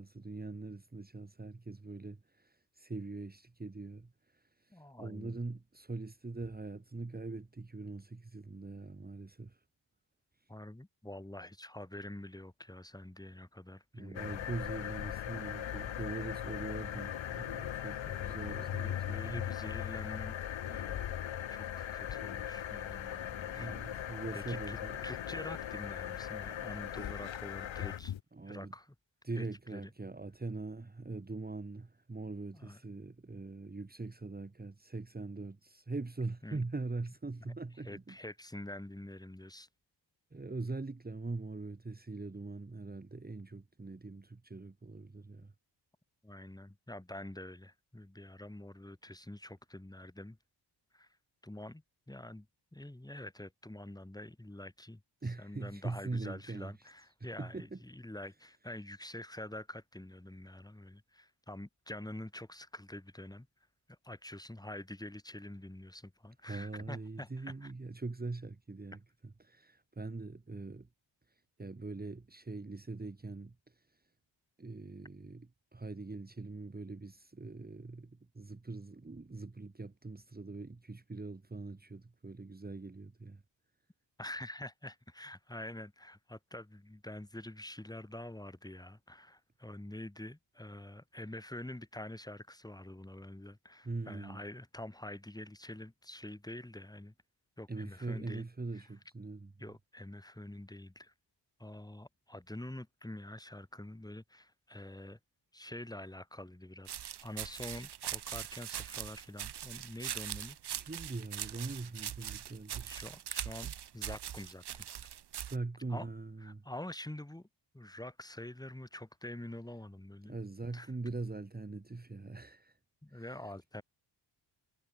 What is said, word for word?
Dünyanın neresinde çalsa herkes böyle seviyor, eşlik ediyor. Aynen. Onların solisti de hayatını kaybetti iki bin on sekiz yılında ya maalesef. Harbi, vallahi hiç haberim bile yok ya, sen diyene kadar Yani bilmiyorum. alkol zehirlenmesinden öldü. Dolores O'Riordan. Çok güzel bir sanatçı. Öyle bir zehirlenme çok kötü olmuş yani. Peki Yasa Tür- bozuk. Türkçe rock dinler misin? Anadolu rock olur, direkt Abi rock direkt dedikleri. rock ya. Athena, e, Duman, Mor ve Ay, Ötesi, e, Yüksek Sadakat, seksen dört. Hepsi olan hı, ne ararsan var. hep hepsinden dinlerim diyorsun. E, özellikle ama Mor ve Ötesi ile Duman herhalde en çok dinlediğim Türkçe rock olabilir ya. Aynen. Ya ben de öyle. Bir ara Mor ve Ötesi'ni çok dinlerdim. Duman yani, iyi, evet evet, Duman'dan da illaki senden daha Kesin güzel denk filan. gelmiştir. Ya illa yani Yüksek Sadakat dinliyordum bir ara öyle. Tam canının çok sıkıldığı bir dönem. Açıyorsun, Haydi Gel İçelim dinliyorsun falan. Haydi. Ya çok güzel şarkıydı ya hakikaten. Ben de e, ya böyle şey lisedeyken e, Haydi Gel İçelim'i böyle biz e, zıpır zıpırlık yaptığımız sırada böyle iki üç bira alıp falan açıyorduk. Böyle güzel geliyordu ya. Aynen. Hatta bir benzeri bir şeyler daha vardı ya. O neydi? Ee, M F Ö'nün bir tane şarkısı vardı buna benzer. Yani Hmm. hay- tam Haydi Gel İçelim şey değil de hani, yok MF, M F Ö'nün değil. M F de çok dinliyordum. Yok, M F Ö'nün değildi. Aa, adını unuttum ya şarkının, böyle eee, şeyle alakalıydı biraz. Anason kokarken sofralar filan. O, neydi onun adı? Kimdi ya? Bana da sanki tanıdık geldi. Şu, şu an zakkum zakkum. Zakkum ha. Ama, ama şimdi bu rock sayılır mı çok da emin olamadım böyle. Ya Zakkum biraz alternatif ya. Ve alternatif.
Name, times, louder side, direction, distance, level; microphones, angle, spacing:
voice 1, 0.0-4.4 4.7-9.6 13.9-18.0 18.2-19.5 23.5-25.0 28.3-28.7 29.2-38.2 40.3-45.5 55.2-56.7 57.2-57.8 66.4-69.0 69.4-70.9 71.6-73.6 74.6-75.5 75.7-83.4 93.8-94.4 97.7-99.5 110.8-112.9 115.4-116.6 120.2-122.8 123.1-123.2, right 3 dB, 20° right, 2.8 m, -42 dB
voice 2, 4.7-5.4 10.5-14.5 17.5-20.4 20.7-21.1 21.5-28.2 28.4-28.9 29.4-29.9 32.5-32.8 36.4-36.6 37.8-39.7 46.2-50.4 50.9-51.2 51.4-52.5 52.7-63.5 63.9-67.7 84.2-97.1 97.6-98.5 98.7-98.9 99.6-101.1 101.6-105.2 105.5-110.6 112.9-115.1 115.9-116.1 116.4-117.5 117.7-120.4 120.7-120.9 123.0-123.8, left 1 dB, 10° left, 4.4 m, -47 dB
sound 1, 14.1-28.2, left 10 dB, 90° left, 2.3 m, -39 dB
sound 2, 106.9-115.6, right 10 dB, 60° right, 1.0 m, -41 dB
wide cardioid pair, 125°, 45 cm